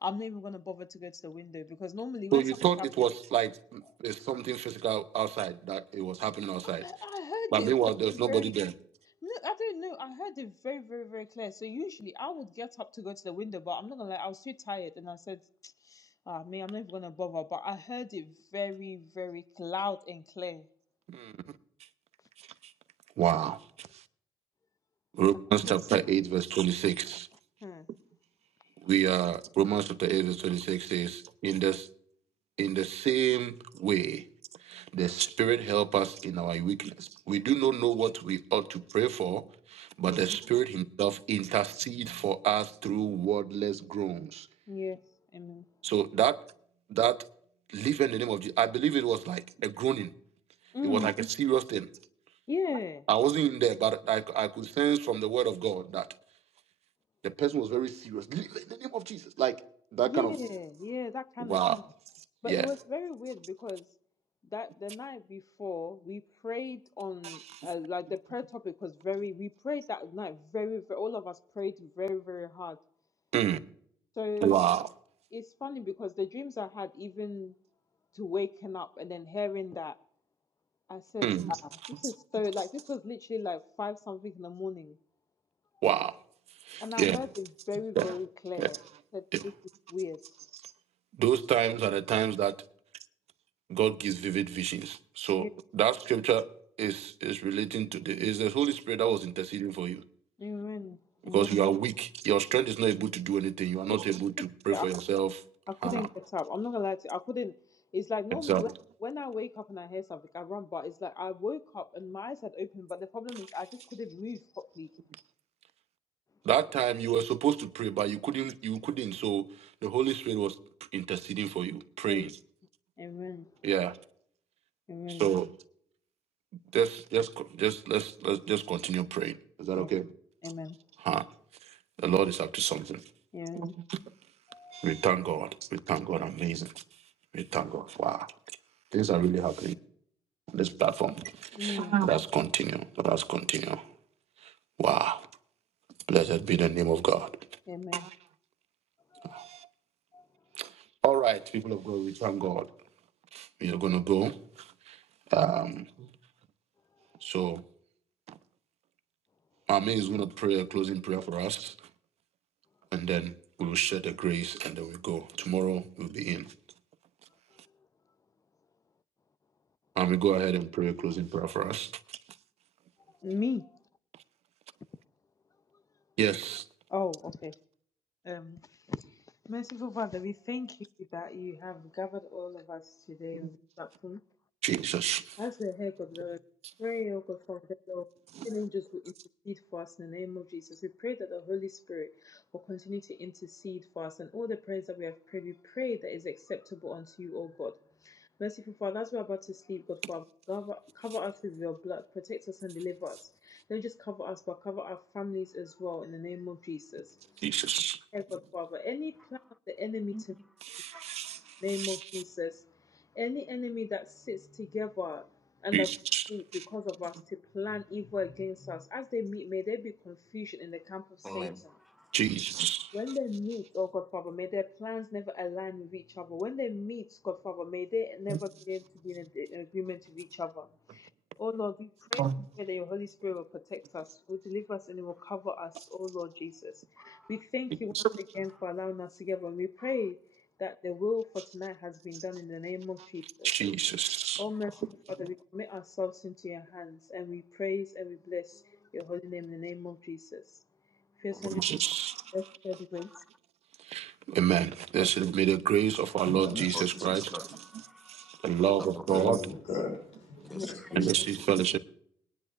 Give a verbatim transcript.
I'm not even going to bother to go to the window because normally... So you thought it was like there's something physical outside, that it was happening outside. I, I heard but meanwhile, there's nobody there. No, I don't know. I heard it very, very, very clear. So usually I would get up to go to the window, but I'm not going to lie, I was too tired and I said, ah, me, I'm not even going to bother. But I heard it very, very loud and clear. Mm. Wow. Romans chapter eight, verse twenty-six. Hmm. We are Romans chapter eight, verse twenty-six says, in this in the same way, the Spirit help us in our weakness. We do not know what we ought to pray for, but the Spirit Himself intercedes for us through wordless groans. Yes, amen. So that that live in the name of Jesus, I believe it was like a groaning. Mm. It was like a serious thing. Yeah. I wasn't in there, but I, I could sense from the word of God that the person was very serious. In the name of Jesus. Like that kind yeah, of... Yeah, that kind wow. of... Wow. But yeah. It was very weird because that the night before, we prayed on... Uh, like the prayer topic was very... We prayed that night very, very... All of us prayed very, very hard. Mm. So wow. It's funny because the dreams I had, even to waking up and then hearing that, I said, mm. ah, this is so... Like, this was literally like five something in the morning. Wow. And I yeah. heard it very, very clear yeah. that this is weird. Those times are the times that God gives vivid visions. So yeah. that scripture is is relating to the is the Holy Spirit that was interceding for you. Amen. Because Amen. You are weak. Your strength is not able to do anything. You are not able to pray for yourself. I couldn't uh-huh. get up. I'm not gonna lie to you. I couldn't. It's like normally exactly. when, when I wake up and I hear something, I run. But it's like I woke up and my eyes had opened. But the problem is I just couldn't move properly. That time you were supposed to pray, but you couldn't. You couldn't. So the Holy Spirit was interceding for you, praying. Amen. Yeah. Amen. So just, just, just let's let's just continue praying. Is that okay? Amen. Huh. The Lord is up to something. Yeah. We thank God. We thank God. Amazing. We thank God. Wow. Things are really happening on this platform. Yeah. Let's continue. Let's continue. Wow. Blessed be the name of God. Amen. All right, people of God, we thank God. We are going to go. Um, so, Mami is going to pray a closing prayer for us. And then we will share the grace and then we go. Tomorrow we'll be in. Mami, go ahead and pray a closing prayer for us. Me? Yes. Oh, okay. Um, merciful Father, we thank you that you have gathered all of us today on this platform. Jesus. As the head of the pray, O God, for the Lord, angels will intercede for us in the name of Jesus. We pray that the Holy Spirit will continue to intercede for us, and all the prayers that we have prayed, we pray that is acceptable unto you, O God. Merciful Father, as we're about to sleep, God Father, cover, cover us with your blood, protect us and deliver us. Don't just cover us, but cover our families as well in the name of Jesus. Jesus. Hey, God Father, any plan of the enemy to in the name of Jesus, any enemy that sits together and meet because of us to plan evil against us, as they meet, may there be confusion in the camp of Satan. Oh, Jesus. When they meet, oh God Father, may their plans never align with each other. When they meet, God Father, may they never be able to be in an agreement with each other. Oh Lord, we pray that your Holy Spirit will protect us, will deliver us, and it will cover us, oh Lord Jesus. We thank you once again for allowing us together, and we pray that the will for tonight has been done in the name of Jesus. Jesus. Oh merciful Father, we commit ourselves into your hands, and we praise and we bless your holy name in the name of Jesus. Amen. Blessed be the grace of our Lord Jesus Christ, the love of God, and the sweet fellowship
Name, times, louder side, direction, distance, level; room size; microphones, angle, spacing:
voice 1, 0.0-2.4 2.8-2.9 6.8-7.8 8.1-8.5 9.2-20.7 27.6-27.9 40.1-40.4 44.7-45.0 45.3-45.7 50.7-51.1 52.5-53.0 60.0-61.8 62.4-63.9 64.5-72.8 74.2-74.6 75.3-77.5 78.1-80.0 80.9-81.6 81.9-85.0 86.8-88.8 89.1-89.5 89.9-90.2 95.4-95.5 100.4-101.0 101.2-101.5 103.9-104.0 104.7-104.9 105.7-107.5 107.9-108.7 109.0-114.9 122.1-122.3 123.0-123.5 124.9-125.3 129.7-129.9 130.4-130.8 133.3-133.7 134.5-134.9 141.5-142.0 147.7-148.1 149.1-149.4 150.1-150.3 173.2-173.7 176.9-177.5 178.2-178.6 178.9-179.0 179.4-180.9 181.1-184.2 185.4-186.4 186.8-187.6 187.9-188.0 188.4-189.1 189.4-197.8 198.0-207.1 208.1-209.4 209.7-210.2 211.6-212.6 212.9-215.3 215.6-215.9 216.3-221.5 222.9-231.1 231.4-232.2 232.6-237.9 238.3-240.2 240.6-243.5 244.4-244.8 245.2-250.4 251.2-251.6 252.3-253.1 255.0-255.1 258.6-258.7 260.5-260.7 260.9-261.0, left 5 dB, 30° left, 0.6 m, -37 dB
voice 2, 2.3-6.9 7.5-8.7 21.1-21.3 23.2-24.0 25.1-27.3 28.8-31.9 32.6-34.2 34.6-44.5 45.8-46.4 46.9-47.2 47.7-50.1 50.8-51.9 53.1-56.1 57.2-59.6 59.9-60.3 61.4-61.8 62.5-62.7 67.2-67.6 73.3-73.6 74.4-74.9 81.2-81.5 85.8-86.2 86.6-87.2 88.0-88.1 88.6-88.7 89.3-89.4 91.2-92.6 93.7-95.5 95.7-96.5 96.8-100.0 101.3-105.4 105.8-106.1 108.4-108.6 116.4-120.6 120.9-122.3 123.6-124.0 125.1-125.5 126.7-130.1 131.0-131.3 132.0-133.0 133.5-134.0 134.7-136.8 137.3-138.3 138.9-139.7 140.5-143.9 144.4-144.5 144.8-145.3 146.1-147.3 147.9-148.1 149.2-149.7 150.6-150.7 151.0-152.7 153.3-155.0 155.3-156.1 157.2-157.6 158.3-158.4 159.7-161.8 162.9-163.3 163.6-166.5 170.0-172.2 176.2-176.6 184.6-185.4 207.4-208.0 210.7-212.2 215.7-216.2 222.1-222.9 228.3-228.4 232.2-232.4 237.9-238.0 243.4-244.4 251.4-252.2 253.8-257.3 258.1-259.4 261.0-261.8, right 10 dB, 65° right, 0.8 m, -29 dB
voice 3, 210.1-210.4 210.9-211.6 221.2-222.2 237.0-237.4 239.8-239.9 244.6-244.7 251.3-252.1 256.7-259.2 260.4-261.1, equal, ahead, 1.1 m, -46 dB
voice 4, 256.2-256.9 259.1-261.2 261.6-261.8, left 3 dB, 70° left, 3.4 m, -36 dB
21.0 x 10.0 x 2.6 m
supercardioid pair, 60°, 12 cm